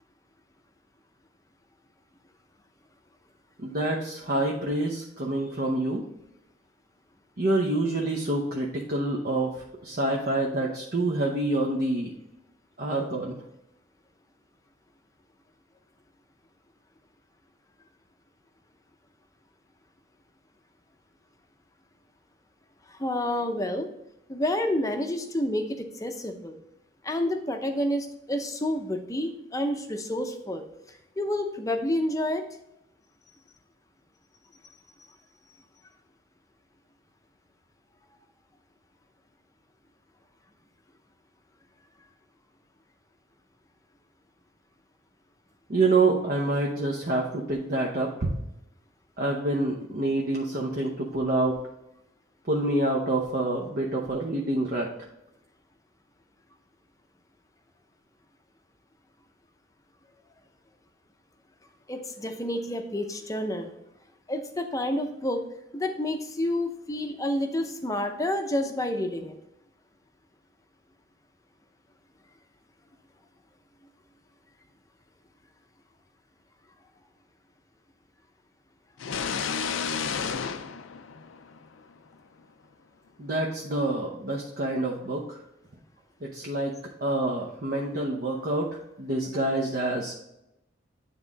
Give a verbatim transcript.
That's high praise coming from you. You're usually so critical of sci fi that's too heavy on the argon. Uh, well, where manages to make it accessible, and the protagonist is so witty and resourceful, you will probably enjoy it. You know, I might just have to pick that up. I've been needing something to pull out, pull me out of a bit of a reading rut. It's definitely a page turner. It's the kind of book that makes you feel a little smarter just by reading it. That's the best kind of book. It's like a mental workout disguised as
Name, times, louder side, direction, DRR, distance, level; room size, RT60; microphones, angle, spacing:
voice 1, 3.6-6.0 7.4-12.1 12.8-13.4 45.7-48.3 49.2-51.6 52.5-54.9 83.2-85.4 86.2-86.8 87.0-88.7 89.0-90.2, right 2 dB, 50° right, -1 dB, 0.8 m, -27 dB
voice 2, 22.9-23.9 24.3-26.6 27.0-30.6 31.2-32.4 61.9-63.7 64.3-65.5 65.7-69.4, left 1 dB, 15° left, 6 dB, 0.6 m, -29 dB
sound 1, 79.0-81.8, left 6 dB, 85° left, 0.5 m, -31 dB
9.4 x 3.6 x 3.9 m, 0.86 s
head